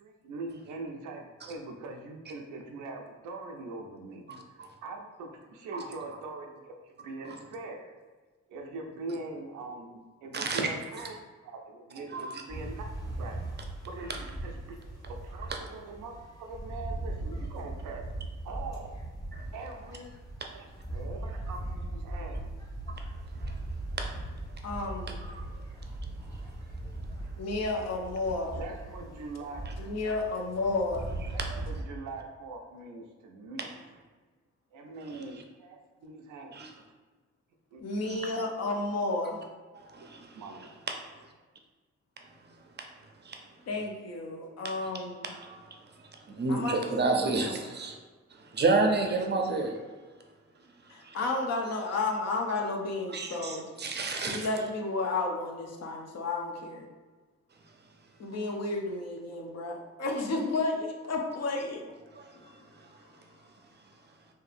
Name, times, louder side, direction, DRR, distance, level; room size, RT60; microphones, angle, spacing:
voice 1, 0.0-7.9 8.5-11.1 11.4-12.9 13.2-13.4 13.8-18.0 18.4-18.9 19.5-20.1 20.4-22.5 27.4-29.9 31.3-31.4 31.7-33.7 34.7-36.6 37.7-37.8 40.0-40.8, right 3 dB, 90° right, 2 dB, 0.5 m, -42 dB
voice 2, 4.3-4.7 7.2-7.3 10.3-10.7 12.1-12.4 15.5-15.6 19.3-19.4 23.4-23.6 24.0-24.1 25.1-25.4 29.7-29.8 31.4-31.6 36.5-36.7 38.1-38.2 39.7-40.4 42.5-42.6 43.2-43.4 45.3-48.0 48.3-49.8 50.8-51.2 53.1-54.5 62.1-63.0, right 3 dB, 35° right, 3 dB, 0.5 m, -31 dB
sound 1, 12.5-31.8, right 2 dB, 10° left, 1.1 m, -39 dB
voice 3, 24.6-25.2 27.4-28.6 29.8-31.1 37.8-39.5 43.7-45.3 46.5-47.2 47.4-47.5 50.9-53.6 54.3-56.9 58.2-61.8 62.5-62.6, left 2 dB, 60° left, 1 dB, 0.6 m, -32 dB
2.7 x 2.6 x 2.4 m, 1.3 s
supercardioid pair, 50°, 30 cm